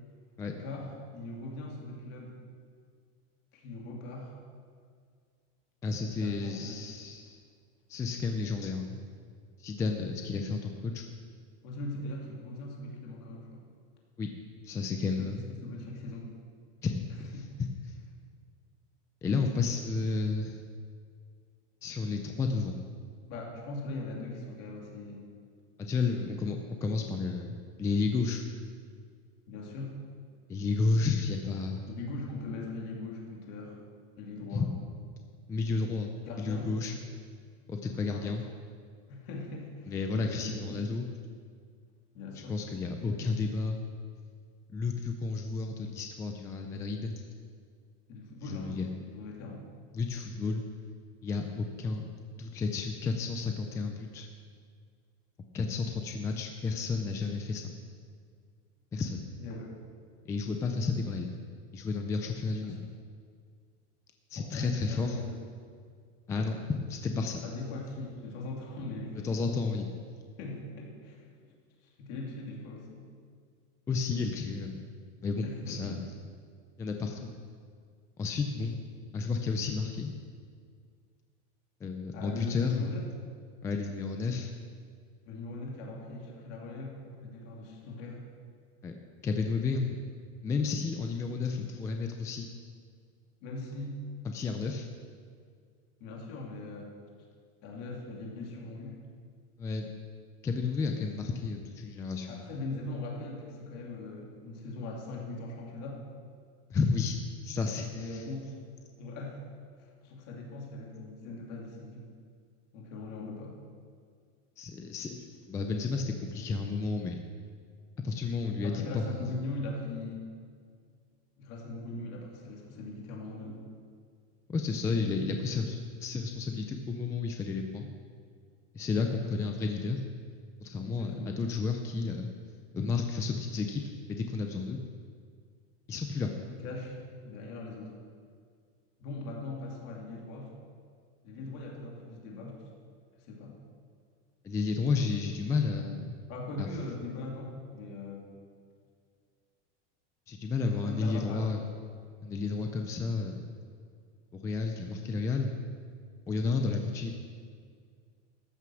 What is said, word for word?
Ouais. Il part, il revient sur le club, puis il repart. Ah, c'était. Totalement fou. C'est c'est quand même légendaire, hein. Zidane, euh, ce qu'il a fait en tant que coach. On dirait d'ailleurs qu'il revient sur le club encore une fois. Oui, ça c'est quand même. euh, Parce qu'il se nouvelle chaque saison. Et là, on passe euh, sur les trois devant. Bah, je pense que là, il y en a deux qui sont quand même assez, Ah, déjà, assez le- on, connus. commen- on commence par le l'ailier gauche. Bien sûr. L'ailier gauche, il n'y a pas. Il est gauche qu'on peut mettre ailier gauche, buteur, ailier droit, Milieu droit, milieu gardien. gauche. Bon, peut-être pas gardien. Mais voilà, Messi Cristiano aussi, Ronaldo. bien Je sûr. pense qu'il n'y a aucun débat. Le plus grand joueur de l'histoire du Real Madrid. Du football, Je, hein, il y a, sur, sur les termes. oui, du football. Il n'y a aucun doute là-dessus. quatre cent cinquante et un buts en quatre cent trente-huit matchs. Personne n'a jamais fait ça. Personne. Et ouais, Et il jouait pas face à des Brels. Il jouait dans le meilleur championnat du bien monde. sûr. C'est Pourtant, très c'était très pas le fort. Real. Ah non, c'était le Barça. Ah, des fois, si, de temps en temps, mais De temps en temps, oui. c'était Elche des fois aussi. Aussi, Elche. euh, Mais bon, ça, il y en a partout. Ensuite, bon, un joueur qui a aussi marqué euh, en Ah, le buteur, numéro neuf, ouais, le numéro neuf, le numéro neuf qui a repris, qui a pris la relève après le départ de son père. ouais, Kabenwebe, hein. Même si en numéro neuf, on pourrait mettre aussi Même si, un petit R neuf. bien sûr, mais euh, R neuf, les blessures ont eu. Ouais, Kabenwebe a quand même marqué euh, toute une génération. Après, Benzema, on rappelle que c'est quand même euh, une saison à cinq buts en championnat. Oui, ça c'est. Et bon, ouais, pour sa défense, il y a même une dizaine de passes décisives. Donc euh, on lui en veut pas. c'est, c'est- Bah, Benzema, c'était compliqué à un moment, mais à partir du moment où on lui a Après, dit grâce à porte. Mourinho, il a pris, grâce à Mourinho, il a pris ses responsabilités un moment donné. Ouais, c'est ça, il a, il a pris ses, ses responsabilités au moment où il fallait les prendre. Et c'est là qu'on reconnaît un vrai leader, contrairement à, à Exactement. d'autres joueurs qui euh, marquent face aux petites équipes, mais dès qu'on a besoin d'eux, ils sont plus là. Il se cache derrière les autres. Bon, maintenant passons à l'ailier droit. L'ailier droit, il y a peut-être un peu plus débat. Je sais pas. Les droits, j'ai j'ai du mal à, Ah, à- quoique, euh, débat, non. Mais euh, j'ai du mal à avoir un ailier droit, Carvajal. un ailier droit comme ça euh, au Real qui a marqué le Real. Bon, il y en a un dans la continuité.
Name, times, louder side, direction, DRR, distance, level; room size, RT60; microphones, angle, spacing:
voice 1, 0.5-2.3 3.5-4.4 6.1-6.7 11.6-13.6 14.9-15.3 15.6-16.3 17.3-17.4 23.3-25.3 26.1-26.4 29.5-30.0 31.9-33.8 34.2-34.7 36.2-36.7 38.1-38.3 39.1-39.9 40.2-40.9 42.1-42.6 48.1-48.7 49.0-49.7 59.4-59.7 62.6-62.8 64.3-65.3 67.4-69.3 70.4-71.3 71.8-73.0 75.4-76.0 82.1-83.0 85.3-87.0 87.2-88.2 93.4-94.0 96.0-96.9 97.6-99.0 102.3-106.0 107.9-108.5 109.0-109.4 109.8-112.1 112.7-113.6 118.6-120.2 121.4-123.6 130.8-131.3 136.6-137.0 137.2-138.0 139.0-140.5 141.2-142.6 143.1-143.6 146.3-148.3 150.8-151.5, left 2 dB, 45° left, -1 dB, 2.7 m, -40 dB
voice 2, 5.8-7.4 7.9-9.0 9.6-11.1 14.2-14.3 14.6-15.4 16.8-17.3 19.2-20.6 21.8-22.8 25.8-28.4 30.5-31.8 34.5-34.7 35.5-36.9 37.7-38.4 39.9-41.1 42.4-43.8 44.7-47.2 48.5-48.9 49.9-50.6 51.2-52.1 52.4-54.3 55.5-57.7 58.9-59.2 60.3-61.3 61.7-62.9 64.3-65.2 66.3-67.4 69.2-69.9 73.9-74.9 75.2-76.0 76.8-77.3 78.2-78.8 79.1-80.1 81.8-82.9 83.6-84.5 88.8-89.0 89.2-90.0 90.4-92.5 94.3-94.9 99.6-99.9 100.4-102.4 106.7-107.2 107.4-108.3 114.6-117.2 118.0-119.3 124.5-127.9 128.7-130.0 130.6-132.3 132.7-133.8 134.1-134.8 135.9-136.3 144.4-146.2 146.6-146.7 150.3-151.6 152.2-153.5 154.3-155.5 156.3-157.1, left 4 dB, 10° left, 4 dB, 0.4 m, -32 dB
13.5 x 9.4 x 6.2 m, 2.1 s
supercardioid pair, 160°, 35 cm